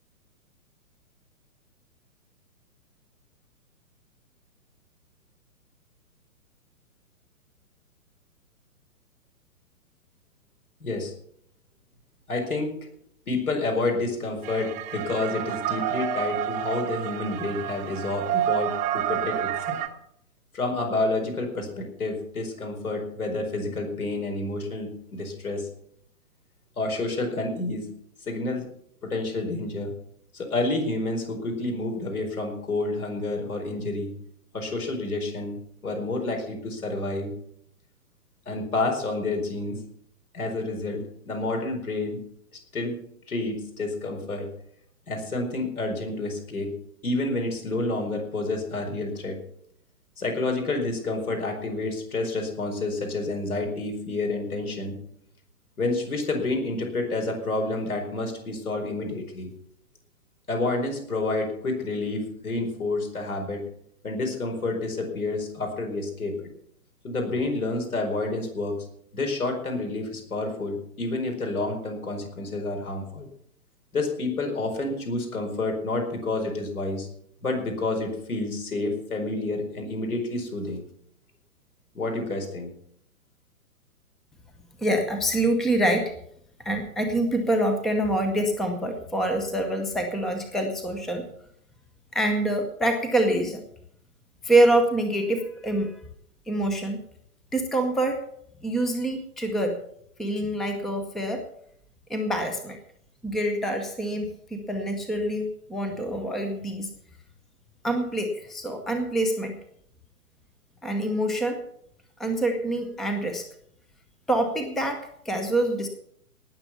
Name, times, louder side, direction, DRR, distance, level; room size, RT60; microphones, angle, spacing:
voice 1, 10.8-11.1 12.3-12.7 13.3-19.8 20.5-25.7 26.8-27.9 28.3-28.7 29.0-29.9 30.3-34.1 34.5-37.3 38.5-39.8 40.3-42.2 42.7-43.0 43.3-44.5 45.1-46.7 47.0-49.4 50.2-55.0 55.8-59.5 60.5-63.6 64.0-66.5 67.0-68.8 69.1-73.3 73.9-77.1 77.4-80.8 81.9-82.7, left 2 dB, 75° left, 3 dB, 4.7 m, -29 dB
sound 1, 14.4-19.9, right 11 dB, 15° right, 1.0 m, -29 dB
voice 2, 84.8-86.1 86.6-91.2 92.1-93.6 94.4-95.9 96.5-97.0 97.5-98.2 98.6-99.8 100.2-101.4 102.1-102.8 103.2-106.9 107.8-109.5 110.8-111.6 112.2-113.4 114.3-115.9, right 1 dB, ahead, 6 dB, 0.7 m, -25 dB
18.5 x 6.9 x 7.1 m, 0.70 s
figure-of-eight pair, 120°, 44 cm